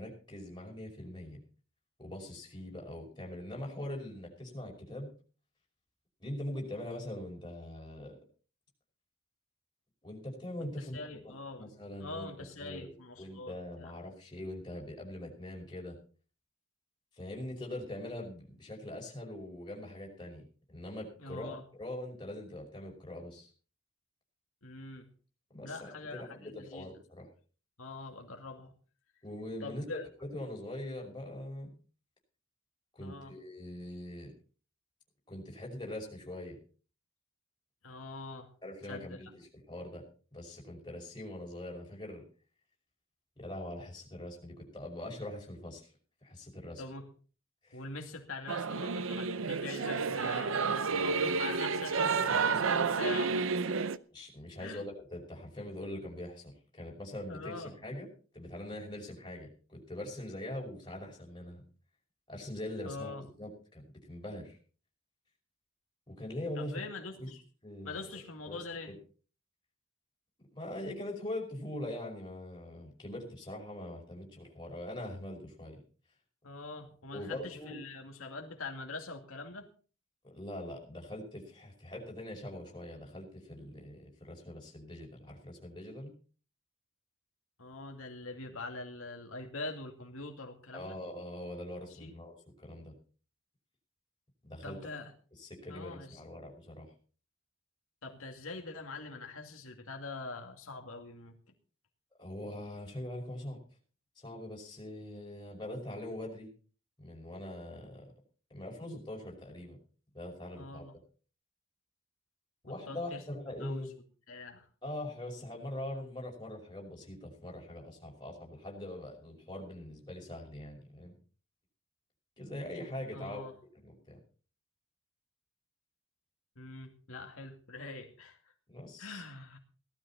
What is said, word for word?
مركز معاه مية في المية وباصص فيه بقى وبتعمل. انما حوار انك تسمع الكتاب دي انت ممكن تعملها مثلا وانت وانت بتعمل وانت وانت في سايق، المطبخ اه مثلا، اه وانت وانت سايق في سايق، وانت مواصلات بتاع. معرفش ايه، وانت ب- قبل ما تنام كده. فاهمني؟ تقدر تعملها ب- بشكل اسهل وجنب حاجات تانية. انما القراءة اه. القراءة انت لازم تبقى بتعمل قراءة بس. امم. بس لا، عشان كده حاجة حاجة حبيت الحوار لذيذة. بصراحة. اه، ابقى اجربها. طب. وبالنسبة لهواياتي وأنا صغير بقى، كنت اه. كنت في حتة الرسم شوية. اه، عارف ليه ما تصدق. كملتش في الحوار ده؟ بس كنت رسيم وأنا صغير. أنا فاكر يا لهوي على حصة الرسم دي، كنت أبقى أشرح في الفصل في حصة الرسم. طب، والمس بتاع الرسم ما كانش معلمنا الرسم او يطلع الاحسن في المدرسة؟ مش مش عايز أقول لك، أنت أنت حرفيا بتقول اللي كان بيحصل. كانت مثلا بترسم اه. حاجة، كنت بتعلمنا إن إحنا نرسم حاجة، كنت برسم زيها وساعات أحسن منها. أرسم زي اللي رسمها اه. بالظبط، كانت بتنبهر. وكان ليا والله طب، ايه شوية ما دوستش في ما دوستش في الموضوع ده الرسم كده. ليه؟ ما هي كانت هواية طفولة يعني. ما كبرت بصراحة ما اهتمتش بالحوار أوي. أنا أهملته شوية. اه، وما دخلتش في وبرضه المسابقات بتاع المدرسة والكلام ده؟ لا لا، دخلت في ح- في حتة تانية شبهه شوية. دخلت في ال- في الرسم بس الديجيتال. عارف رسم الديجيتال؟ اه، ده اللي بيبقى على ال- الايباد والكمبيوتر والكلام ده. اه اه، ولا اللي هو رسم ماشي. الماوس والكلام ده. طب دخلت في ده السكة دي من اه الرسم على الورق بصراحة. طب ده ازاي ده يا معلم؟ انا حاسس البتاع ده صعب قوي ممكن. هو شيء عليك، هو صعب صعب بس آه، بدأت أتعلمه بدري. من وأنا من ألفين وستاشر تقريبا بدأت أتعلم الحوار اه، ده. واحدة وتقعد واحدة ترسم بقى بماوس إيه. وبتاع. اه بس مرة مرة في مرة، في حاجات بسيطة، في مرة حاجة أصعب في أصعب، لحد ما بقى الحوار بالنسبة لي سهل يعني. فاهم؟ كده زي أي حاجة تعود اه. يعني وبتاع. امم. لا، حلو رايق. بس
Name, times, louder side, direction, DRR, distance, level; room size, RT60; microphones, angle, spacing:
voice 1, 0.0-1.4 2.0-5.1 6.2-8.2 10.0-12.3 12.6-16.0 17.2-23.5 25.5-27.3 29.2-30.0 30.3-31.7 32.9-34.3 35.3-36.6 38.6-40.0 40.3-42.2 43.4-45.9 46.2-46.8 47.6-47.8 54.1-58.1 58.3-61.6 62.3-64.6 66.1-66.8 67.2-67.3 67.6-68.6 68.9-69.0 70.5-75.8 77.1-77.8 80.2-86.1 90.7-92.3 92.6-92.9 94.4-94.8 95.4-96.9 102.2-103.6 104.2-106.5 107.0-108.1 108.5-109.8 110.1-110.8 112.6-113.9 114.8-121.2 122.4-123.5 123.7-124.2 128.7-129.2, left 1 dB, 20° left, -1 dB, 5.5 m, -42 dB
voice 2, 10.8-11.7 12.0-13.9 21.2-21.6 24.6-25.1 25.6-26.9 27.8-28.7 29.6-30.0 33.0-33.3 37.8-38.5 38.9-39.2 46.8-47.0 47.7-53.8 54.6-54.8 57.3-57.8 62.8-63.2 66.6-67.4 67.8-68.9 76.4-79.7 87.6-91.0 91.9-92.1 94.6-95.1 95.7-96.2 98.0-101.4 110.6-110.9 112.6-113.2 113.6-113.9 114.3-114.7 123.1-123.5 126.6-128.5 129.0-129.6, left 3 dB, 85° left, 2 dB, 2.4 m, -43 dB
Singing / Musical instrument, 48.5-54.0, right 5 dB, 75° right, 0.7 m, -30 dB
17.5 x 12.5 x 4.2 m, 0.39 s
head